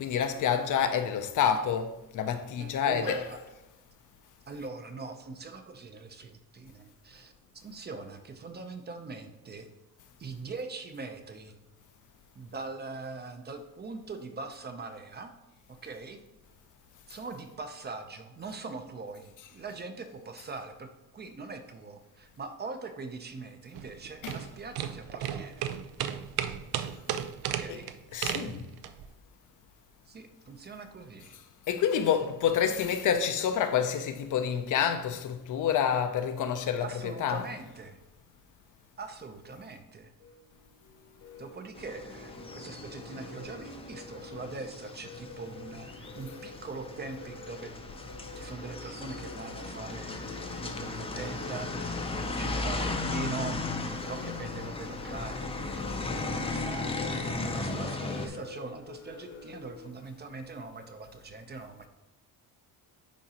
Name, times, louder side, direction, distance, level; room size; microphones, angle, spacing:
voice 1, 0.0-3.2 24.2-24.4 28.1-28.7 31.7-36.8 37.2-37.4, left 8 dB, 55° left, 0.6 m, -28 dB
voice 2, 2.6-3.4 4.5-9.7 10.2-11.6 12.4-15.3 15.7-16.2 17.1-25.7 27.5-27.9 30.1-31.3 31.7-31.9 32.7-32.8 36.8-38.0 39.0-40.1 41.4-47.7 48.3-57.1 57.6-61.9, right 3 dB, 30° right, 0.6 m, -42 dB
sound 1, 23.7-29.1, right 10 dB, 85° right, 0.5 m, -34 dB
sound 2, 40.2-59.9, left 5 dB, 85° left, 1.8 m, -47 dB
Thailand motorcycles and cars passby cu side street, 41.8-58.3, left 3 dB, 15° left, 0.6 m, -36 dB
10.0 x 3.9 x 2.8 m
cardioid pair, 140°, 36 cm